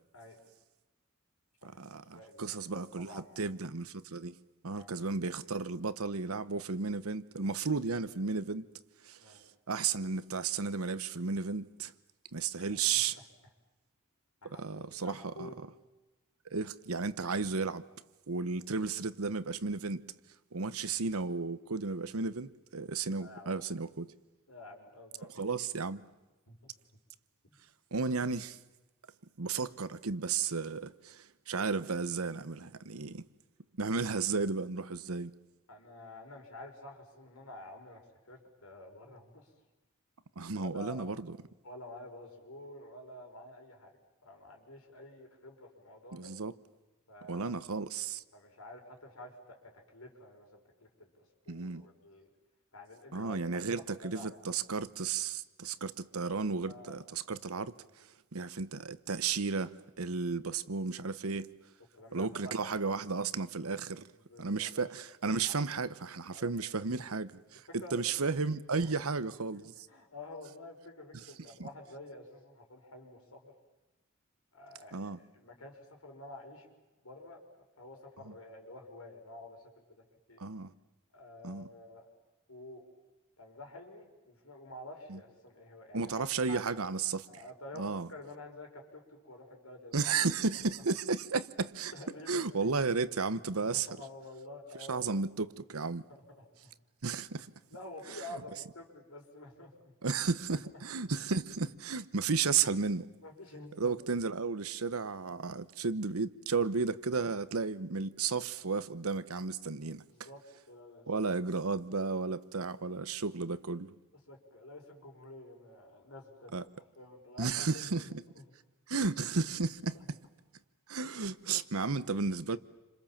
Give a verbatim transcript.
أيوة. فالقصص بقى كلها بتبدأ من الفترة دي. اه الكسبان بيختار البطل يلعبه في المين ايفنت، المفروض يعني في المين ايفنت. احسن ان بتاع السنة دي ما لعبش في المين ايفنت، ما يستاهلش. آه بصراحة آه إيه، يعني انت عايزه يلعب والتريبل ثريت ده ما يبقاش مين ايفنت، وماتش سينا وكودي ما يبقاش مين ايفنت. آه، سينا و... ايوه سينا وكودي. خلاص يا عم. عموما يعني بفكر اكيد، بس آه، مش عارف بقى ازاي نعملها يعني. نعملها ازاي دي بقى، نروح ازاي؟ انا انا مش عارف صح، خصوصا ان انا عمري ما سافرت بره مصر. ما هو ولا انا ولا برضو. ولا معايا باسبور ولا معايا اي حاجه، فما عنديش اي خبره في الموضوع ده. بالظبط. ف... ولا انا خالص. فمش عارف، حتى مش عارف ت- كتكلفه، مثلا تكلفه الباسبور وال يعني اه الانترفيو يعني غير نفسه هتبقى تكلفة عامله ازاي. تذكرة الس- تذكرة الطيران، وغير ت- اه. تذكرة العرض. مش عارف انت التأشيرة، الباسبور، مش عارف ايه. ولا وكمان ممكن يطلعوا حاجة مثلا. واحدة أصلا في الآخر. أنا مش فا... بالظبط. أنا مش فاهم حاجة، فاحنا حرفيا مش فاهمين حاجة. الفكره أنت مش فاهم أي حاجة خالص. اه والله الفكره فكره يعني واحد زي اساسا حاطط حلمه السفر. اه آه، ما كانش سفر ان انا اعيش بره، فهو سفر اللي هو هوايه، ان انا اقعد اسافر بده كتير. اه اه. آه و كان ده حلمي، وفي- وما اعرفش اساسا ايه هو، وما يعني تعرفش أي اسمع. حاجة عن السفر. انا تقريبا اه. بفكر ان انا هنزل اركب توك توك واروح البلد اللي بعده. تقريبا والله يا ريت يا عم تبقى أسهل. اه والله اه مفيش أعظم من والله. التوك توك يا عم. لا هو في اعظم من التوك توك بس. مفيش اسهل منه. ما فيش يا اسهل دوبك منه. تنزل اول الشارع، تشد بايد، تشاور بايدك كده، هتلاقي من صف واقف قدامك يا عم مستنيينك. بالظبط لازم ولا لك. اجراءات بقى ولا بتاع ولا الشغل ده كله. اسمك رئيس الجمهورية، ما- ناس بتركب حرفيا وانت لا عارف تنزل. ما يا عم انت بالنسبه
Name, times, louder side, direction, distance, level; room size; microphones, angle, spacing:
voice 1, 1.6-4.4 4.6-8.7 9.0-11.9 12.3-13.2 14.6-15.5 16.5-17.8 18.3-20.1 20.5-24.1 25.2-26.0 27.9-28.6 29.4-33.2 33.8-35.3 40.4-41.4 46.1-46.5 47.3-48.2 51.5-51.8 53.1-61.5 62.1-64.1 64.4-69.9 71.6-71.7 74.9-75.2 78.3-78.4 80.4-80.7 81.4-81.7 85.1-85.2 85.9-87.4 87.7-88.1 89.9-91.9 92.3-93.9 94.9-96.0 97.0-97.5 98.1-98.2 100.0-103.1 103.8-110.3 111.1-114.0 116.5-116.6 117.4-118.0 118.9-120.0 120.9-122.6, right 4 dB, 85° right, 1.0 m, -33 dB
voice 2, 2.7-3.4 4.7-4.9 9.2-9.4 12.9-13.2 14.4-15.6 23.2-23.6 24.5-25.3 26.5-26.7 27.4-27.6 35.7-39.5 40.5-41.1 41.6-43.9 44.2-46.3 47.1-47.6 48.3-52.3 52.7-53.4 53.8-54.4 56.7-57.0 60.0-60.2 61.9-62.7 64.1-64.7 65.5-65.6 66.3-66.5 67.7-68.1 68.7-69.1 69.9-73.5 74.5-76.7 77.0-77.4 77.8-80.0 80.3-80.4 81.1-82.1 82.5-82.8 83.4-86.8 87.3-90.3 91.9-92.7 93.5-95.2 96.1-96.7 97.7-99.9 103.2-104.0 110.1-110.4 110.7-111.1 114.3-116.5 117.0-118.4, left 2 dB, 90° left, 5.3 m, -49 dB
28.5 x 26.5 x 7.3 m
head